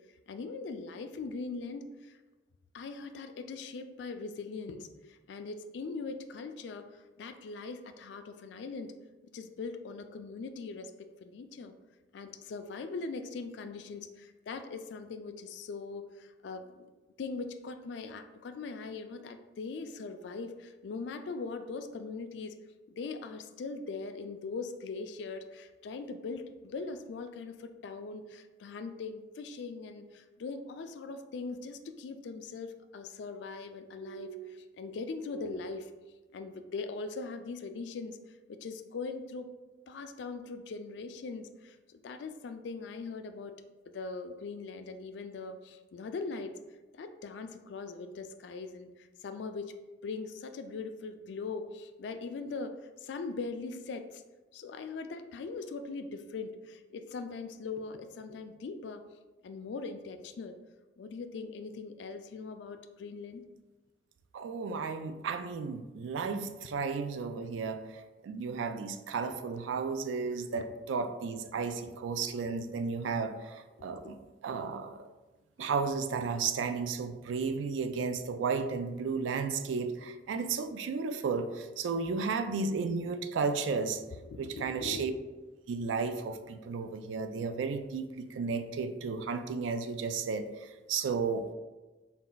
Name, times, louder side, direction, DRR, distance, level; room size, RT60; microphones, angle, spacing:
voice 1, 0.3-2.2 2.7-6.9 7.2-8.9 9.3-10.9 11.2-11.7 12.1-16.9 17.2-22.6 23.0-35.9 36.3-39.5 39.9-43.6 43.9-46.6 46.9-49.7 50.0-54.2 54.5-59.0 59.4-60.5 61.0-63.4 70.6-70.7 72.3-72.4 73.8-74.2 75.6-75.7 84.2-85.2, left 4 dB, 65° left, 8 dB, 0.3 m, -41 dB
voice 2, 64.3-74.2 74.4-75.0 75.6-84.0 84.4-85.1 85.7-91.4, right 5 dB, 85° right, 9 dB, 0.3 m, -33 dB
4.1 x 2.2 x 3.9 m, 1.2 s
head